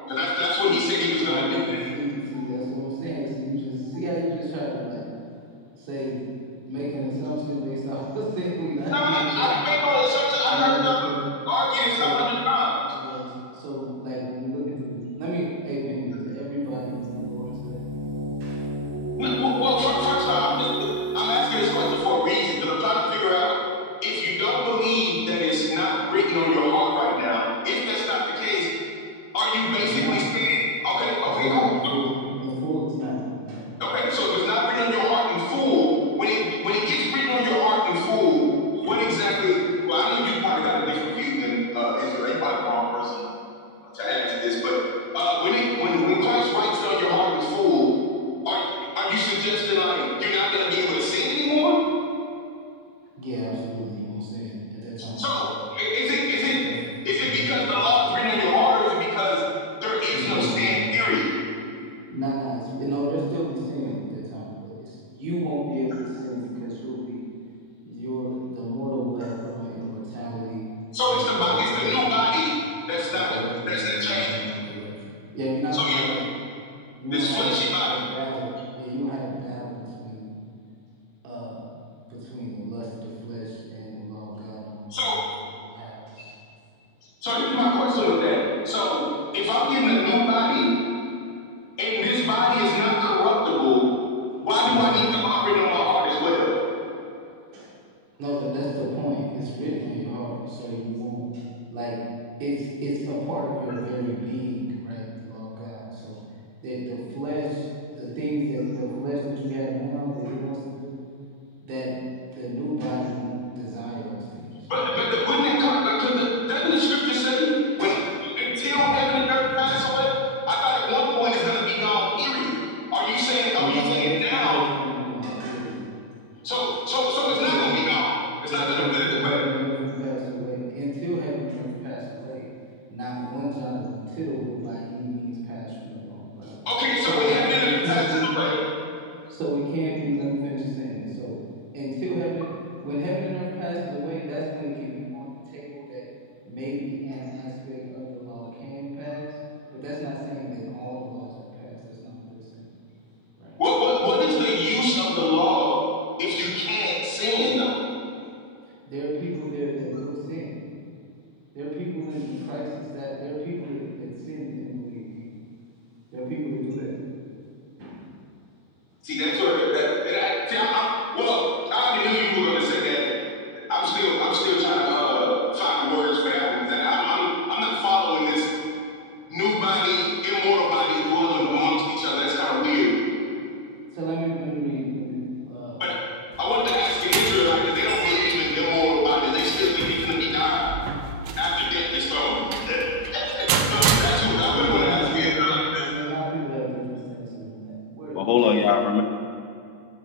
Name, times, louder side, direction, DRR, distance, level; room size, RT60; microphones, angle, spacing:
voice 1, 0.1-1.9 8.9-11.0 11.5-12.8 19.2-23.6 24.0-28.7 29.3-31.7 33.8-35.9 36.2-38.4 38.8-39.6 39.8-43.2 43.9-44.8 45.1-47.9 48.5-48.7 49.0-51.8 55.2-55.4 55.7-56.6 57.1-59.4 59.8-61.4 70.9-72.5 72.9-73.4 73.7-74.4 75.7-76.1 77.1-78.0 84.9-85.2 87.2-89.0 89.3-90.7 91.8-93.8 94.4-96.5 114.7-117.5 117.8-118.0 118.4-120.1 120.5-122.6 122.9-124.6 126.4-128.1 128.4-129.4 136.7-138.6 153.6-155.8 156.2-157.8 169.0-170.9 171.1-171.4 171.7-173.1 173.7-178.5 179.3-182.9 185.8-186.0 186.4-190.7 191.4-195.9, left 2 dB, 50° left, -5 dB, 4.1 m, -23 dB
voice 2, 1.1-5.1 5.8-6.2 6.6-9.8 10.5-11.4 12.0-12.2 12.9-17.9 18.4-18.6 20.0-20.2 29.8-30.3 31.3-33.6 38.7-38.9 45.6-45.7 53.2-55.3 56.2-56.8 57.2-57.5 60.1-60.9 61.8-67.2 67.8-70.7 71.1-72.2 73.1-76.2 77.0-80.4 81.2-81.7 82.1-85.0 85.3-86.4 94.3-95.0 97.5-97.7 98.2-102.0 102.4-106.2 106.6-107.7 108.0-111.0 111.6-112.0 112.4-114.9 117.8-118.1 118.8-119.0 119.4-119.9 123.4-125.9 127.5-127.8 128.5-132.5 132.9-136.6 137.1-138.4 139.3-141.4 141.7-142.5 142.8-146.1 146.5-149.4 149.7-152.6 153.4-153.6 158.7-160.6 161.5-165.3 166.1-166.9 167.8-168.1 181.3-181.6 183.9-185.8 194.4-195.4 195.8-198.6, right 1 dB, 70° right, -6 dB, 4.4 m, -31 dB
sound 1, 16.6-22.0, right 2 dB, 40° right, 3.4 m, -32 dB
sound 2, 186.3-194.7, right 6 dB, 90° right, 3.0 m, -29 dB
voice 3, 194.5-194.9 198.2-199.0, left 7 dB, 80° left, 6 dB, 2.7 m, -21 dB
10.5 x 7.1 x 6.4 m, 2.5 s
omnidirectional pair, 5.1 m